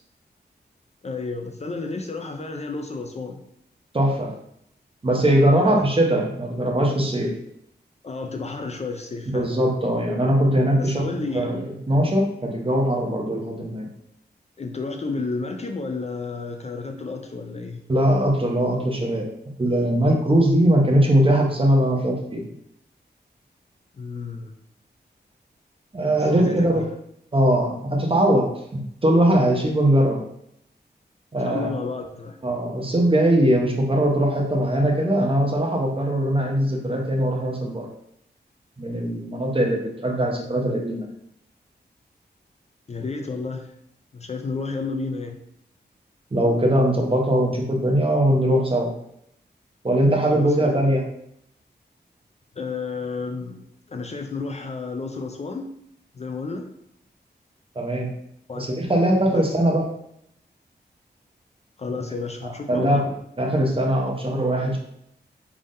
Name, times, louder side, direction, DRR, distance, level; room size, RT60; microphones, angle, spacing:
voice 1, 1.0-3.4 5.6-5.8 8.0-9.5 10.8-11.6 14.6-17.8 24.0-24.5 26.2-26.9 31.4-32.4 42.9-43.7 44.1-45.4 50.3-50.8 52.6-55.7 56.1-56.6 58.5-58.8 59.3-59.4 61.8-63.0, left 4 dB, 40° left, 4 dB, 0.4 m, -31 dB
voice 2, 3.9-4.3 5.0-7.3 9.3-11.1 11.3-13.9 17.9-19.3 19.6-22.4 25.9-26.9 27.3-30.3 31.3-31.7 32.4-37.9 38.8-41.1 46.3-48.9 49.8-51.0 57.7-58.1 58.5-59.9 62.4-63.1 63.4-64.8, right 1 dB, 30° right, 1 dB, 0.8 m, -21 dB
3.6 x 3.5 x 2.6 m, 0.74 s
cardioid pair, 65°, 18 cm